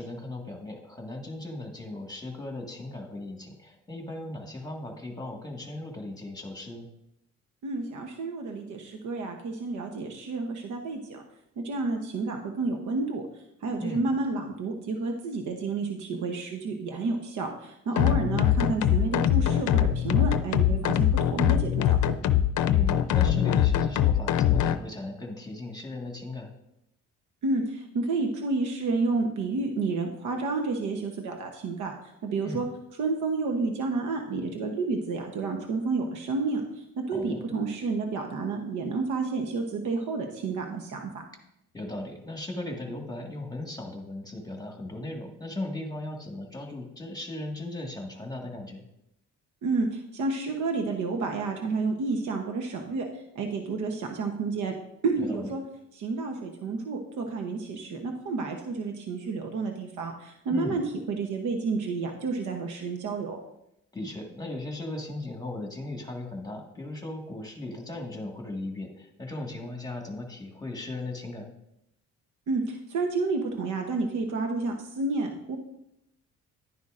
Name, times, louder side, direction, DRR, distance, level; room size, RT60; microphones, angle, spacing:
voice 1, 0.0-6.9 13.8-14.0 18.0-18.1 22.6-26.5 32.4-32.6 37.1-37.4 41.7-48.8 55.2-55.5 60.5-60.8 63.9-71.5, left 2 dB, 10° left, 2 dB, 1.7 m, -37 dB
voice 2, 7.6-11.2 11.6-22.1 27.4-31.9 32.2-32.7 33.0-41.1 49.6-54.7 55.0-55.6 55.9-63.4 72.5-75.6, right 3 dB, 75° right, 3 dB, 1.0 m, -30 dB
sound 1, 18.0-24.8, left 11 dB, 70° left, 0.6 m, -23 dB
11.0 x 9.6 x 2.5 m, 0.83 s
cardioid pair, 90°, 30 cm